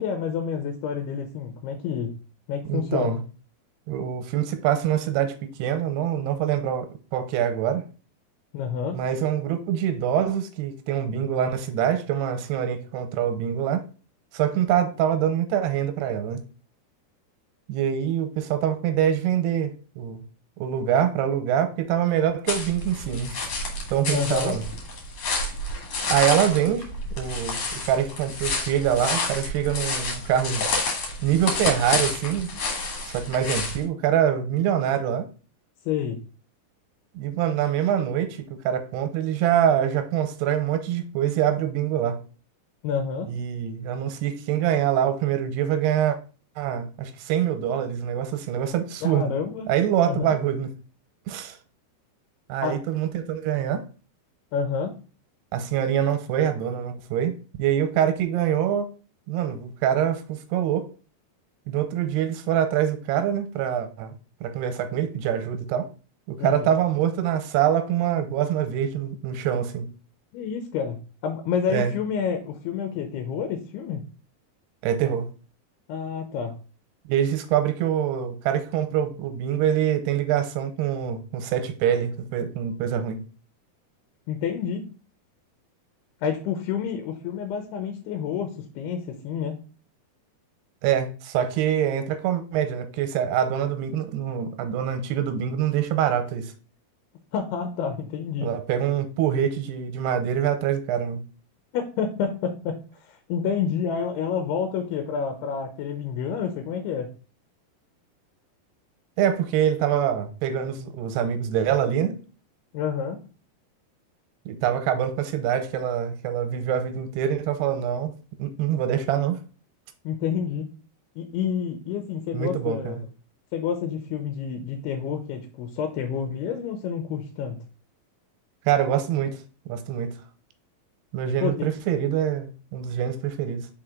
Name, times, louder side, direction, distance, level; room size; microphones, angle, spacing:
voice 1, 0.0-2.2 2.5-3.2 8.5-9.0 24.1-24.5 35.9-36.2 42.8-43.3 49.0-49.7 50.1-50.3 52.6-52.8 54.5-55.0 66.4-66.7 70.3-71.0 71.2-74.0 75.9-76.6 84.3-84.9 86.2-89.6 97.3-98.5 101.7-102.8 103.1-107.1 112.7-113.2 120.0-120.7 121.2-123.0 123.5-127.6 131.4-131.7, left 7 dB, 80° left, 2.7 m, -29 dB
voice 2, 2.7-3.2 3.9-7.8 8.9-13.8 14.3-16.4 17.7-20.2 20.6-23.5 23.9-24.6 26.1-26.9 27.2-27.6 27.9-30.7 31.2-32.5 33.0-35.3 37.1-42.2 43.3-46.2 46.6-49.3 49.7-50.7 51.3-51.6 52.5-53.8 55.5-58.9 59.3-60.9 61.7-64.1 64.4-65.9 66.3-69.9 71.7-71.9 74.8-75.3 77.1-83.2 90.8-96.5 98.4-101.2 109.2-112.2 114.5-118.1 118.4-119.4 122.3-123.0 128.7-129.4 129.7-130.2 131.1-133.7, right 9 dB, 85° right, 2.8 m, -25 dB
sound 1, 22.5-33.8, left 3 dB, 55° left, 2.7 m, -29 dB
5.7 x 4.5 x 3.7 m
omnidirectional pair, 4.7 m